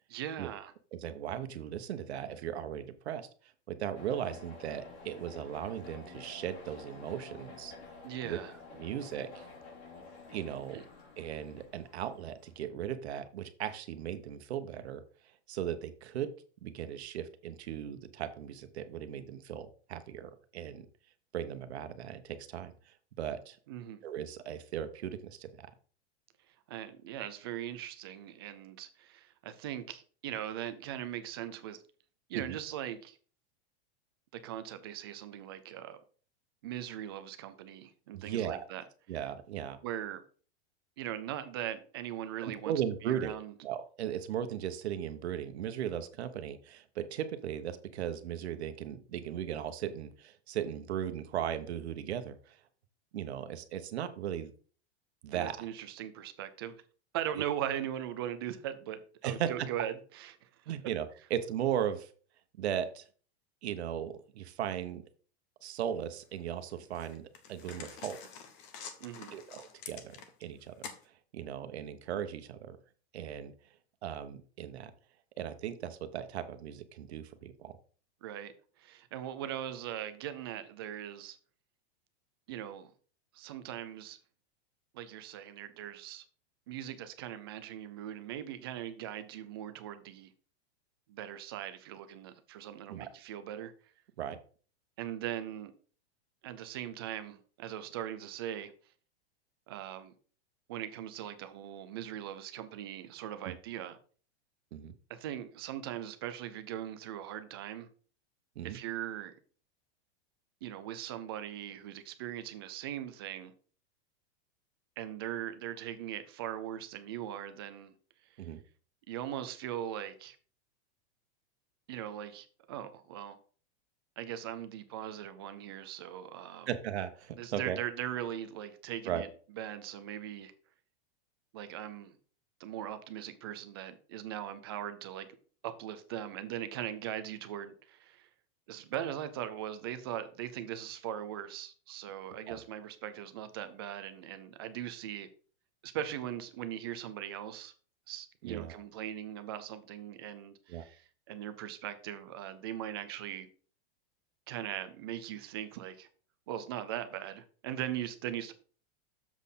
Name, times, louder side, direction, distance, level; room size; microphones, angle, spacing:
voice 1, 0.1-0.7 8.0-8.5 10.7-10.8 23.7-24.0 26.7-31.8 32.3-33.2 34.3-36.0 36.6-38.8 39.8-40.2 41.0-43.5 55.3-56.7 57.1-60.7 69.0-69.4 78.2-78.5 78.8-81.4 82.5-82.9 83.3-84.2 84.9-86.2 86.7-90.3 91.1-93.7 95.0-95.7 96.4-98.7 99.7-100.1 100.7-104.0 105.1-107.9 108.6-109.4 110.6-113.5 115.0-118.0 118.4-118.5 119.1-120.4 121.9-123.4 124.2-126.7 127.4-129.3 129.6-130.5 131.5-132.2 132.6-135.3 135.6-138.3 138.7-145.3 145.8-147.7 148.1-153.5 154.5-156.1 156.5-158.5, right 11 dB, 25° right, 0.4 m, -40 dB
voice 2, 0.9-3.3 3.7-7.7 8.2-8.4 8.7-9.4 10.3-10.8 11.2-15.0 15.5-16.3 16.6-20.9 21.3-23.6 24.0-25.7 32.3-32.6 38.1-38.6 39.1-39.8 42.4-43.4 43.6-52.6 53.1-54.5 55.2-55.6 59.2-59.7 60.7-61.0 61.3-62.1 62.6-63.0 63.6-65.0 65.6-68.2 69.3-70.1 70.4-72.8 73.1-73.5 74.0-74.9 75.4-77.8 92.9-93.1 94.2-94.4 103.4-103.5 104.7-104.9 108.5-108.8 118.4-118.6 126.7-127.8 129.1-129.2 142.5-142.6 148.4-148.8 150.7-150.8, right 10 dB, 70° right, 1.1 m, -37 dB
sound 1, 3.9-12.6, left 3 dB, 70° left, 3.1 m, -51 dB
sound 2, 66.0-66.1 66.9-70.5 70.8-71.0, left 7 dB, 20° left, 0.6 m, -47 dB
7.3 x 4.2 x 5.3 m
supercardioid pair, 175°, 33 cm